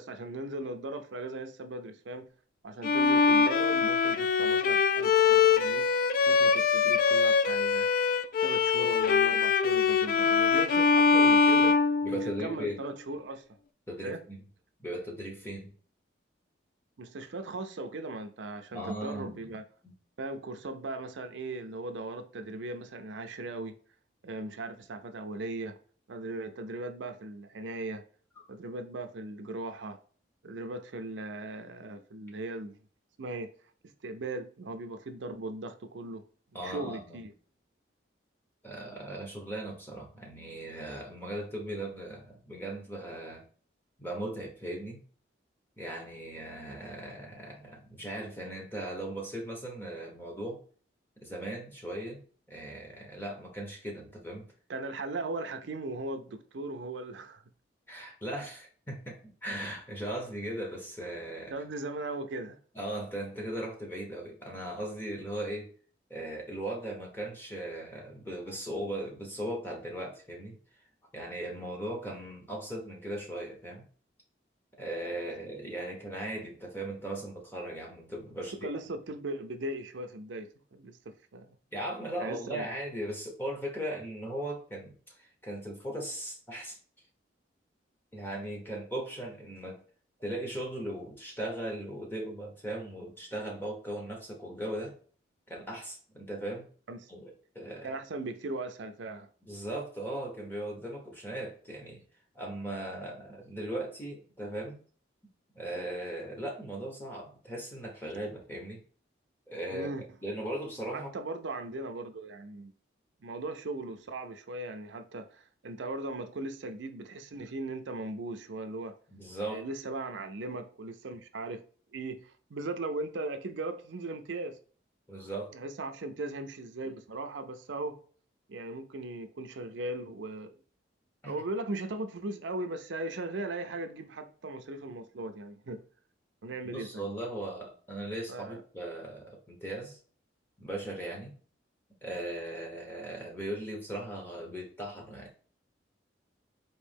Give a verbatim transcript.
بس عشان ننزل نتدرب في الأجازة لسه بدري فاهم، عشان تنزل تتدرب ممكن تدفع مثلًا ألف، ألف جنيه فترة التدريب كلها بتاع ال تلات شهور والّا الأربع شهور اللي أنت هتتدربهم، وفي ناس أكتر من كده، بيبقى مش تدريب هتكمّل فين؟ التلات شهور أصلًا. التدريب إيه؟ فين؟ بيبقى التدريب فين؟ مستشفيات خاصة وكده، ما أنت عشان تتدرب آه. بيبقى فاهم، كورسات بقى مثلًا إيه، اللي هو دورات تدريبية مثلًا إنعاش رئوي، آآ مش عارف إسعافات أولية، تدر تدريبات بقى في العناية، تدريبات بقى في الجراحة، تدريبات في ال في اللي هي ال اسمها إيه، الاستقبال، اللي هو بيبقى فيه الضرب والضغط كله، شغل آه. كتير. آه، شغلانة بصراحة يعني. آه، المجال الطبي ده ب- بجد بقى, بقى متعب فاهمني. يعني آه، مش عارف يعني. انت لو بصيت مثلا الموضوع زمان شوية، آه، لا ما كانش كده انت فاهم. كان الحلاق هو الحكيم وهو الدكتور وهو ال لا مش قصدي كده بس. اه قصدي زمان أوي كده. آه، انت انت كده رحت بعيد قوي. انا قصدي اللي هو ايه، آه، الوضع ما كانش آه، ب- بالصعوبة بالصعوبة بتاعت دلوقتي فاهمني. يعني الموضوع كان ابسط من كده شوية فاهم. آه، يعني كان عادي انت فاهم. انت مثلا بتخرج يا عم طب بص كان بشري. لسه الطب بدائي شوية في بدايته، كان لسه في يا عم لا يعني والله لسه. عادي، بس هو الفكرة ان هو كان كانت الفرص احسن. يعني كان اوبشن انك تلاقي شغل وتشتغل وتقبض فاهم، وتشتغل بقى وتكون نفسك والجو ده كان احسن انت فاهم. كان آه، احسن بكتير واسهل فعلا. بالظبط. اه كان بيبقى قدامك اوبشنات يعني. اما دلوقتي انت فاهم، آه لا الموضوع صعب، تحس انك في غابة فاهمني. آه امم لانه برضه بصراحة. حتى برضو عندنا برضو يعني موضوع شغله صعب شويه يعني. حتى انت برضو لما تكون لسه جديد بتحس ان فيه ان انت منبوذ شويه، اللي هو آه، بالظبط. لسه بقى هنعلمك ولسه مش عارف ايه، بالذات لو انت اكيد جربت تنزل امتياز. بالظبط. لسه معرفش امتياز هيمشي ازاي بصراحه، بس اهو يعني ممكن يكون شغال و هو بيقول لك مش هتاخد فلوس قوي، بس هي شغال اي حاجه تجيب حتى مصاريف المواصلات يعني. هنعمل ايه بص طيب. والله هو انا ليا اصحابي في في امتياز بشر يعني. آه بيقول لي بصراحة بيتطحنوا يعني.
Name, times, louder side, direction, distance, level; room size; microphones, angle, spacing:
voice 1, 0.0-2.3 2.6-5.9 6.3-7.9 8.4-11.8 12.1-13.5 14.0-14.2 17.0-19.6 20.2-23.8 24.2-25.8 26.1-28.0 28.5-30.0 30.4-32.8 33.2-33.5 33.8-36.2 36.6-37.3 54.7-57.4 61.5-62.6 78.4-81.0 81.3-81.6 82.2-82.7 96.9-97.1 97.8-99.3 109.7-110.0 110.9-112.7 113.2-119.0 119.5-121.6 121.9-124.6 125.5-128.0 128.5-130.6 131.3-135.8 136.4-137.1 138.3-138.6, right 2 dB, 80° right, 0.5 m, -38 dB
Bowed string instrument, 2.8-12.6, left 5 dB, 45° left, 0.3 m, -23 dB
voice 2, 12.0-12.8 13.9-14.4 14.8-15.7 18.7-19.6 19.8-19.9 36.5-37.3 38.6-43.5 44.0-45.0 45.8-50.6 51.2-52.2 52.5-54.4 57.9-61.5 62.7-65.7 66.1-70.6 71.1-73.8 74.8-79.0 81.7-86.8 88.1-89.8 90.2-95.0 95.5-96.7 97.1-98.0 99.4-102.0 102.3-104.8 105.5-108.8 109.5-111.1 119.1-119.6 125.1-125.5 131.2-131.4 136.7-140.0 140.6-141.4 142.0-145.3, right 1 dB, 10° left, 1.2 m, -38 dB
4.3 x 3.1 x 3.6 m
head